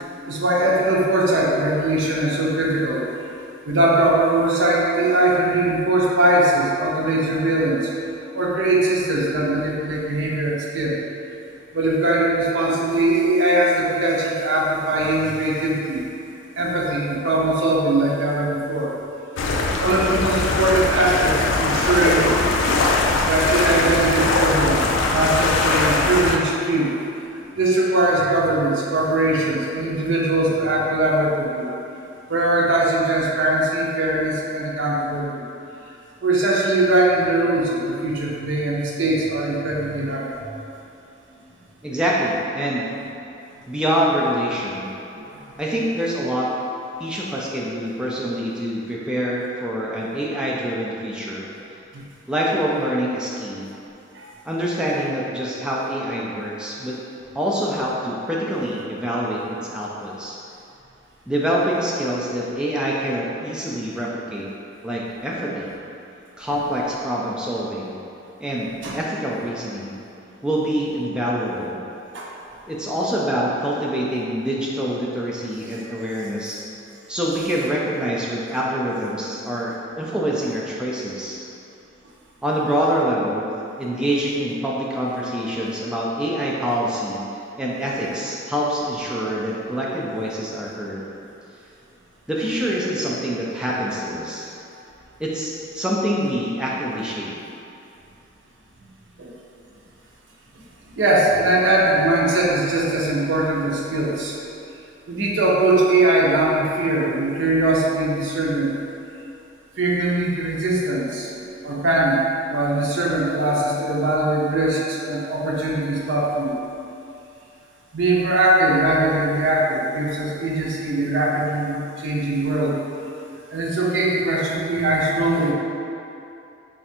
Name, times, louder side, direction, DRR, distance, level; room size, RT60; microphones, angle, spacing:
voice 1, 0.3-3.0 3.7-7.9 8.3-11.0 11.7-16.0 16.6-18.9 19.8-22.3 23.2-24.8 25.1-27.0 27.6-31.7 32.3-35.4 36.2-40.5 45.1-45.4 51.9-52.0 54.1-54.3 68.8-69.0 72.1-72.3 75.7-75.8 99.2-99.3 101.0-104.4 105.1-108.7 109.8-111.3 111.6-112.2 112.5-116.6 117.9-122.8 123.5-125.5, right 1 dB, 80° right, -3 dB, 0.6 m, -20 dB
sound 1, 19.4-26.4, left 3 dB, 85° left, 0.3 m, -21 dB
voice 2, 41.8-42.9 43.7-44.9 45.6-46.5 47.0-51.5 52.3-53.7 54.4-57.0 57.3-60.4 61.3-64.5 64.8-65.7 66.4-67.9 68.4-70.0 70.4-71.8 72.7-76.6 77.1-81.4 82.4-83.5 83.8-87.2 87.6-91.0 92.3-94.5 95.2-97.3, equal, 5° right, -5 dB, 0.4 m, -25 dB
3.4 x 2.5 x 4.2 m, 2.7 s
head